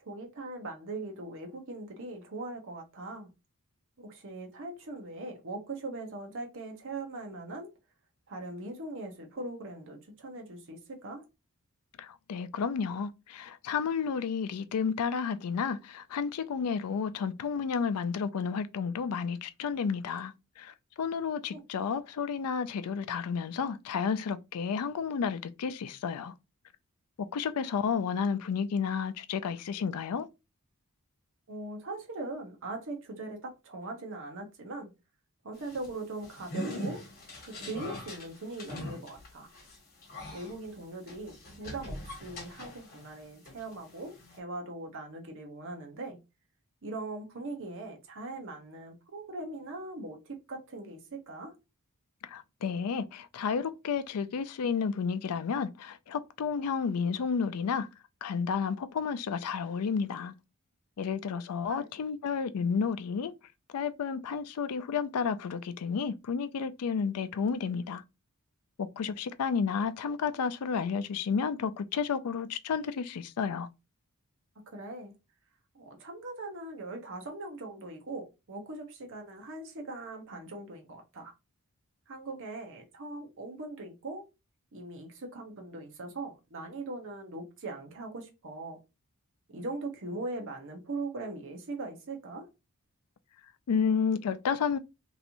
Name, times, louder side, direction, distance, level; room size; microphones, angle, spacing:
voice 1, 0.0-3.3 4.0-7.7 8.3-11.2 21.5-21.6 28.1-28.3 31.5-34.9 35.4-37.0 37.4-39.5 40.3-46.2 46.8-51.5 61.7-61.9 74.7-75.2 75.7-81.3 82.1-84.3 84.7-88.8 89.5-92.5, right 2 dB, 60° right, 1.0 m, -40 dB
voice 2, 12.0-26.3 27.3-30.3 52.2-57.9 58.2-60.3 61.0-63.3 63.7-68.0 68.8-73.7 93.7-94.8, left 6 dB, 80° left, 0.4 m, -31 dB
sound 1, 35.6-43.1 43.4-44.4, left 1 dB, 45° left, 1.4 m, -42 dB
3.1 x 2.6 x 2.8 m
head